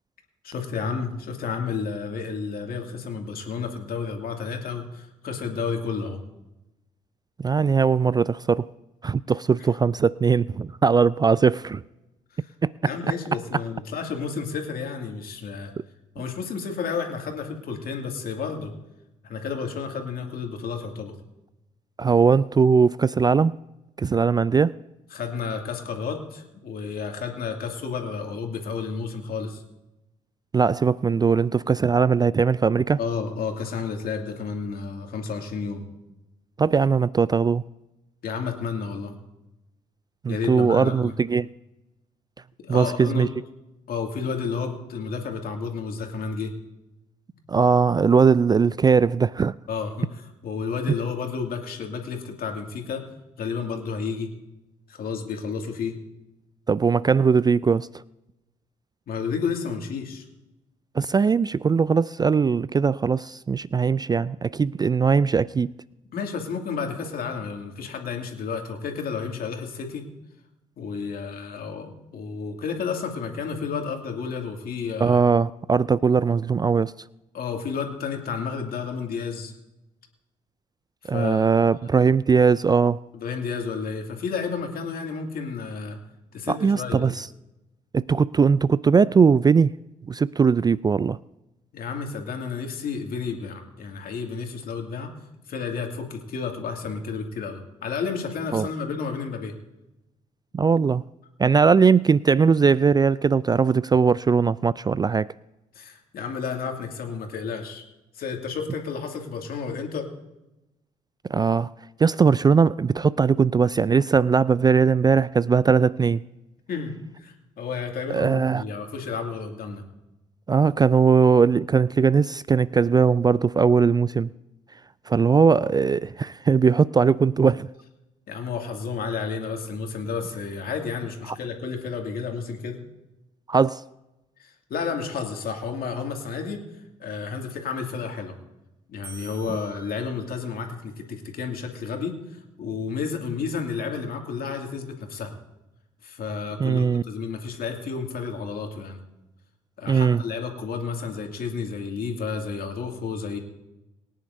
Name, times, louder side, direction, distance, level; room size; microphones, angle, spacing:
voice 1, 0.4-6.2 9.6-9.7 12.3-12.5 12.8-15.7 16.1-18.7 19.2-21.1 25.1-29.6 33.0-35.8 38.2-39.1 40.3-41.1 42.6-43.4 43.9-46.5 49.7-53.0 53.4-54.3 54.9-56.0 59.1-60.2 66.1-70.0 70.8-75.2 77.3-79.5 81.0-81.5 83.1-86.0 86.3-87.2 91.7-95.1 95.5-99.5 105.7-107.8 108.1-110.1 116.7-119.8 128.3-132.8 134.4-136.6 137.0-138.3 138.9-145.3 146.0-149.0 149.8-153.4, left 5 dB, 60° left, 2.4 m, -31 dB
voice 2, 7.4-8.7 9.0-11.8 12.6-12.7 22.0-23.5 24.0-24.8 30.5-33.0 36.6-37.6 40.2-41.5 42.7-43.3 47.5-49.6 56.7-57.9 60.9-65.7 75.0-76.9 81.1-83.0 86.5-87.3 87.9-89.7 90.1-91.2 98.5-98.7 100.5-101.0 101.4-105.3 111.3-111.7 112.0-116.2 118.1-118.6 120.5-124.3 125.1-127.7 133.5-133.8 139.5-139.6 146.6-147.0 149.9-150.2, right 5 dB, 25° right, 0.3 m, -20 dB
sound 1, 139.0-140.7, right 4 dB, 65° right, 4.9 m, -47 dB
23.0 x 10.0 x 2.7 m
hypercardioid pair, 50°, 18 cm